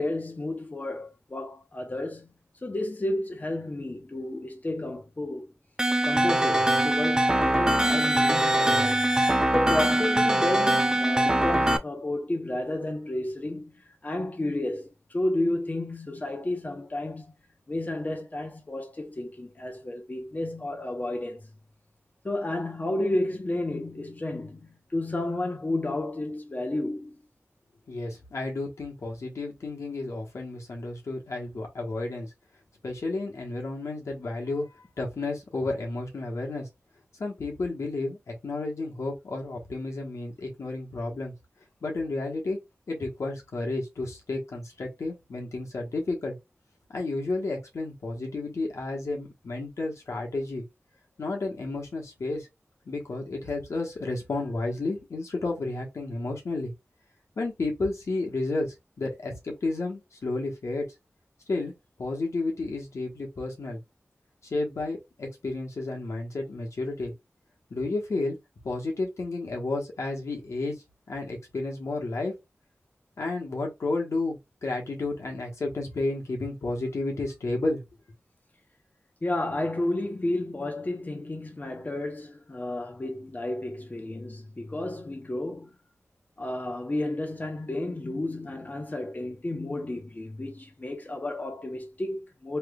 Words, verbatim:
and smooth for walk others. So these trips help me to stay compo- composed and work without needing constant. So productivity then uh, becomes supportive rather than pressuring. I am curious. So do you think society sometimes misunderstands positive thinking as well, weakness or avoidance? So and how do you explain it strength to someone who doubts its value? Yes, I do think positive thinking is often misunderstood as avo- avoidance, especially in environments that value toughness over emotional awareness. Some people believe acknowledging hope or optimism means ignoring problems, but in reality, it requires courage to stay constructive when things are difficult. I usually explain positivity as a mental strategy, not an emotional space, because it helps us respond wisely instead of reacting emotionally. When people see results, that escapism slowly fades. Still, positivity is deeply personal, shaped by experiences and mindset maturity. Do you feel positive thinking evolves as we age and experience more life? And what role do gratitude and acceptance play in keeping positivity stable? Yeah, I truly feel positive thinking matters uh, with life experience because we grow, uh, we understand pain, lose, and uncertainty more deeply, which makes our optimistic more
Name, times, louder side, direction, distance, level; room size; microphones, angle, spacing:
voice 1, 0.0-2.3 2.6-5.5 6.0-9.1 9.5-17.3 17.7-21.5 22.2-27.2 79.2-85.7 86.4-92.6, left 1 dB, 35° left, 0.8 m, -32 dB
sound 1, 5.8-11.8, right 1 dB, 15° right, 0.4 m, -22 dB
voice 2, 27.9-32.3 32.8-34.7 35.0-36.7 37.2-41.3 41.8-42.6 42.9-46.4 46.9-50.6 51.2-52.5 52.9-56.7 57.4-60.9 61.5-61.7 62.0-63.8 64.4-67.1 67.7-68.4 68.6-70.8 71.1-72.3 73.2-77.8, left 2 dB, 85° left, 1.2 m, -31 dB
3.3 x 3.2 x 2.3 m
wide cardioid pair, 75°, 5 cm